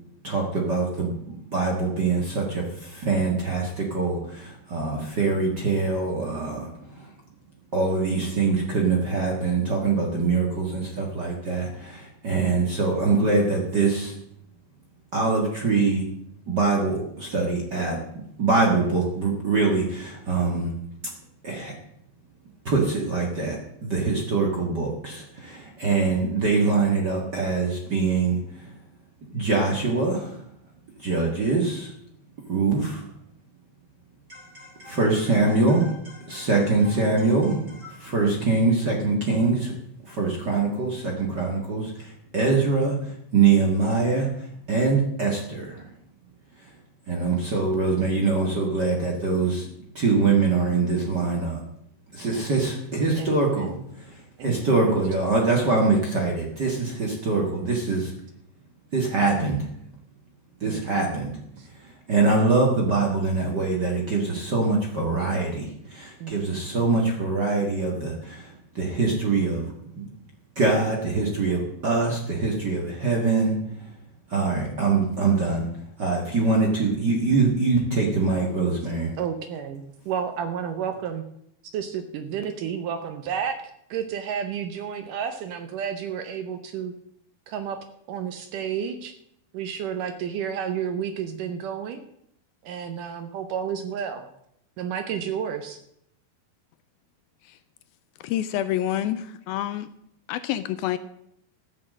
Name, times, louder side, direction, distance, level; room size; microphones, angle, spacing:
voice 1, 0.2-6.7 7.0-7.1 7.7-14.1 15.1-16.0 16.5-18.0 18.4-20.7 21.4-21.7 22.6-28.7 29.3-30.4 31.0-31.9 32.5-33.0 34.3-39.7 40.1-45.9 47.1-49.7 49.9-51.6 52.1-58.1 58.9-59.7 60.6-61.3 61.8-70.1 70.5-73.5 73.8-73.9 74.3-75.6 76.0-79.1, right 3 dB, 45° right, 1.4 m, -24 dB
voice 2, 53.2-53.8 54.4-54.7 60.6-61.2 61.6-61.7 66.2-66.7 79.2-81.2 81.7-83.6 83.9-86.9 87.5-87.8 88.1-89.1 89.5-92.0 92.6-94.3 94.8-95.8, right 8 dB, 70° right, 2.1 m, -31 dB
voice 3, 98.2-99.9 100.3-101.0, left 12 dB, 80° left, 2.2 m, -27 dB
14.5 x 6.6 x 7.5 m
omnidirectional pair, 4.4 m